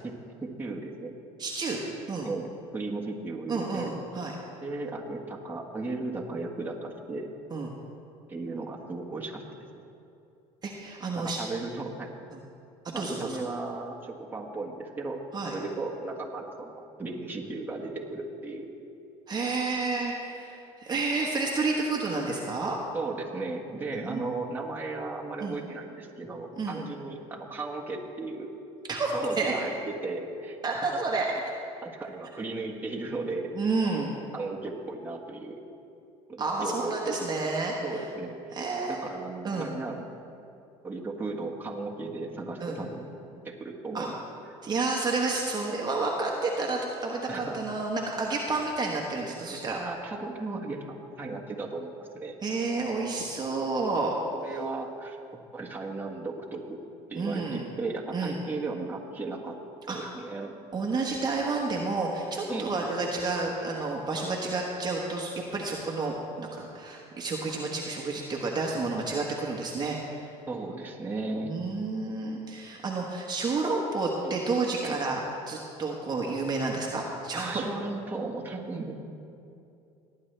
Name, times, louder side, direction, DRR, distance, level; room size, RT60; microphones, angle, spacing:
voice 1, 0.4-1.1 2.2-2.5 2.7-3.9 4.6-7.3 8.3-9.4 11.1-12.1 12.9-16.7 17.0-18.7 22.9-28.5 29.1-30.8 31.8-33.5 34.3-35.6 36.3-37.2 37.8-38.3 38.9-40.1 40.8-43.1 43.4-44.2 47.3-47.6 49.7-52.4 54.3-55.2 55.5-56.8 57.1-59.6 59.9-60.6 62.5-62.8 70.5-71.5 74.2-74.3 74.8-75.0 77.3-78.9, right 3 dB, 15° right, -2 dB, 1.6 m, -35 dB
voice 2, 1.4-1.8 2.1-2.3 3.5-4.3 7.5-7.7 10.6-11.4 12.3-12.4 12.8-13.4 15.3-15.5 19.3-22.8 23.9-24.3 25.4-25.6 26.6-26.8 28.9-29.5 30.6-31.3 33.5-34.2 36.4-37.7 38.5-39.0 39.4-39.7 42.6-42.8 43.9-44.1 44.6-49.8 52.4-54.1 57.2-57.6 58.1-58.3 59.9-60.0 60.7-70.3 71.3-75.2 75.5-77.7, right 3 dB, 30° right, -1 dB, 1.4 m, -30 dB
18.0 x 9.7 x 3.4 m, 2.6 s
supercardioid pair, 90°, 14 cm